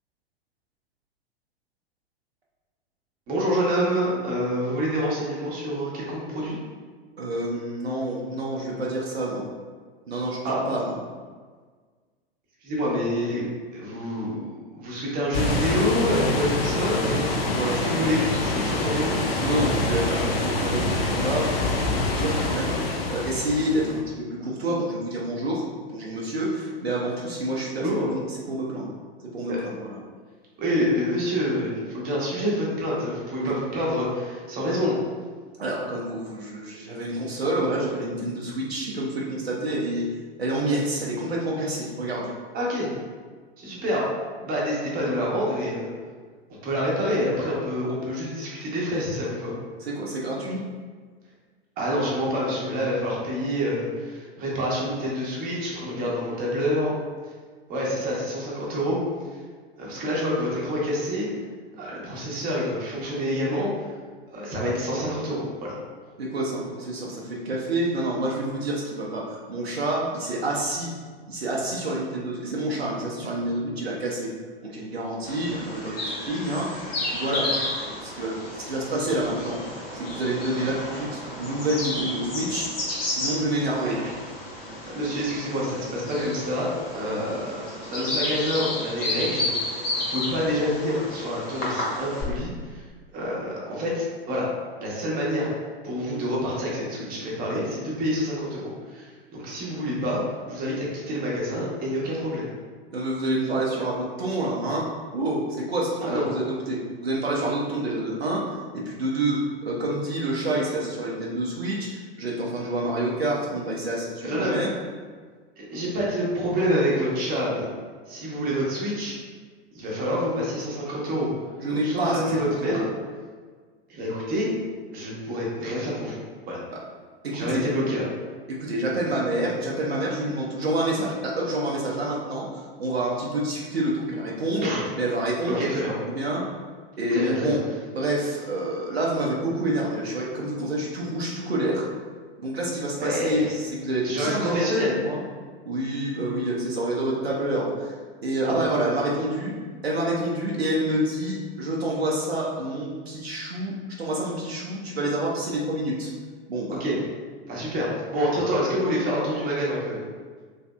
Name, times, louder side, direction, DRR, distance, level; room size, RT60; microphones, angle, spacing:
voice 1, 3.3-6.6 10.4-10.6 12.6-17.2 17.7-19.2 27.8-28.1 29.5-29.6 30.6-35.0 42.5-42.9 43.6-44.1 44.4-45.9 46.6-49.5 51.8-56.9 57.7-59.0 59.8-61.3 61.8-63.9 64.3-65.7 83.8-84.1 84.9-89.5 89.9-92.8 93.1-94.5 94.8-95.5 95.8-102.5 106.0-106.3 114.2-114.6 115.6-117.7 118.1-119.2 119.7-121.3 121.7-122.8 123.9-124.5 124.9-126.2 126.5-126.6 127.3-128.0 134.6-134.8 135.5-135.9 137.1-137.6 143.0-143.5 144.0-145.0 148.4-148.5 156.8-157.0 157.5-160.1, equal, 30° right, -4 dB, 0.9 m, -27 dB
voice 2, 7.2-9.5 10.1-11.0 17.6-17.8 19.4-25.6 25.9-28.9 29.3-30.0 33.4-33.5 35.6-40.0 40.4-42.3 49.8-50.6 66.2-70.9 71.3-74.3 74.6-82.7 83.0-84.0 102.9-104.9 105.1-108.4 108.7-114.7 121.6-122.9 126.7-126.8 127.2-127.7 128.5-134.7 135.0-136.4 137.0-137.6 137.9-141.9 142.4-145.2 145.7-149.5 149.8-156.1 156.5-156.8, right 1 dB, 85° right, -3 dB, 0.5 m, -28 dB
sound 1, 15.3-24.0, left 2 dB, 70° left, 0.5 m, -26 dB
Bird vocalization bird call bird song, 75.2-92.2, left 1 dB, 30° left, 1.0 m, -32 dB
3.2 x 2.7 x 2.3 m, 1.5 s
figure-of-eight pair, 90°, 30 cm